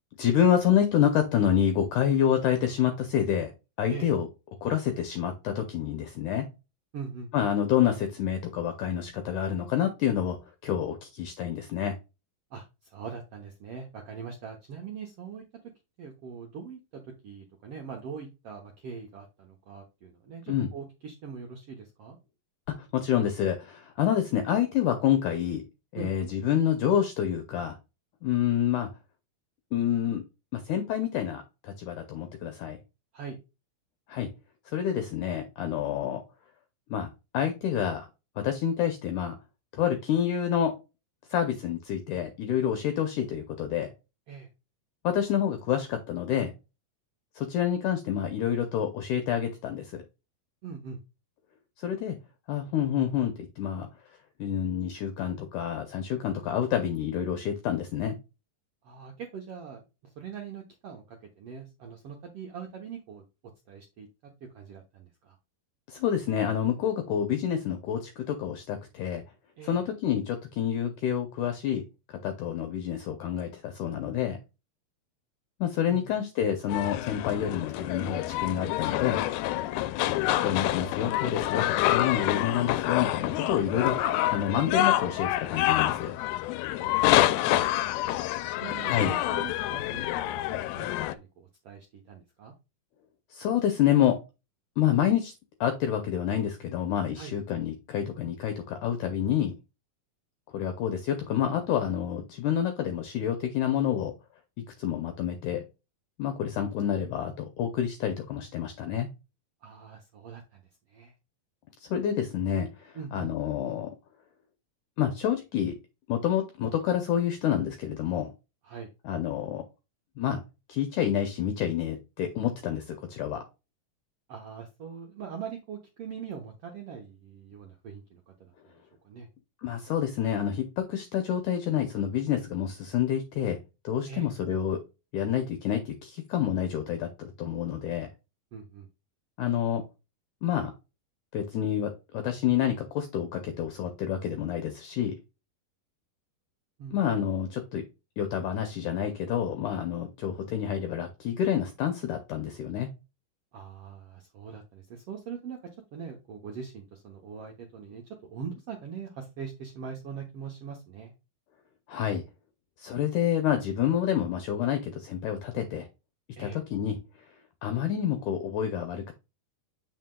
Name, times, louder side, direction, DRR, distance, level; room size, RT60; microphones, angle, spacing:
voice 1, 0.2-3.5 3.8-4.3 4.6-6.5 7.3-12.0 20.5-20.7 22.7-25.6 25.9-27.8 28.2-28.9 29.7-30.2 30.5-32.8 34.1-34.3 34.7-36.2 36.9-38.1 38.4-39.4 39.7-40.7 41.3-43.9 45.0-46.5 47.4-50.0 51.8-52.2 52.5-53.9 54.4-58.2 65.9-69.2 69.6-71.8 72.2-74.4 75.6-79.2 80.4-84.0 84.3-86.1 88.5-89.1 93.3-94.2 94.8-95.3 95.6-99.5 100.5-104.1 104.8-105.6 106.2-109.1 111.8-113.9 115.0-115.8 116.1-118.3 119.1-119.6 120.2-120.4 120.7-123.4 129.6-133.6 133.8-134.8 135.1-138.1 139.4-139.8 140.4-140.7 141.3-145.2 146.9-147.8 148.2-152.9 161.9-162.2 162.8-165.9 166.4-167.0 167.6-169.1, left 9 dB, 75° left, 6 dB, 2.0 m, -28 dB
voice 2, 6.9-7.3 12.5-15.4 16.0-22.2 25.9-26.1 33.1-33.4 44.3-44.5 50.6-51.0 58.8-63.2 63.7-64.1 64.4-65.4 69.6-69.8 75.9-76.1 80.8-80.9 86.8-88.2 88.6-92.5 97.1-97.3 109.6-110.6 110.9-111.1 112.9-113.3 118.6-118.9 124.3-128.7 129.0-129.3 134.1-134.3 138.5-138.9 146.8-147.0 153.5-155.6 155.9-161.1 166.4-166.6, right 6 dB, 80° right, 1 dB, 1.3 m, -42 dB
sound 1, 76.7-91.1, left 15 dB, 90° left, 2.4 m, -27 dB
7.6 x 5.7 x 2.3 m, 0.27 s
omnidirectional pair, 4.2 m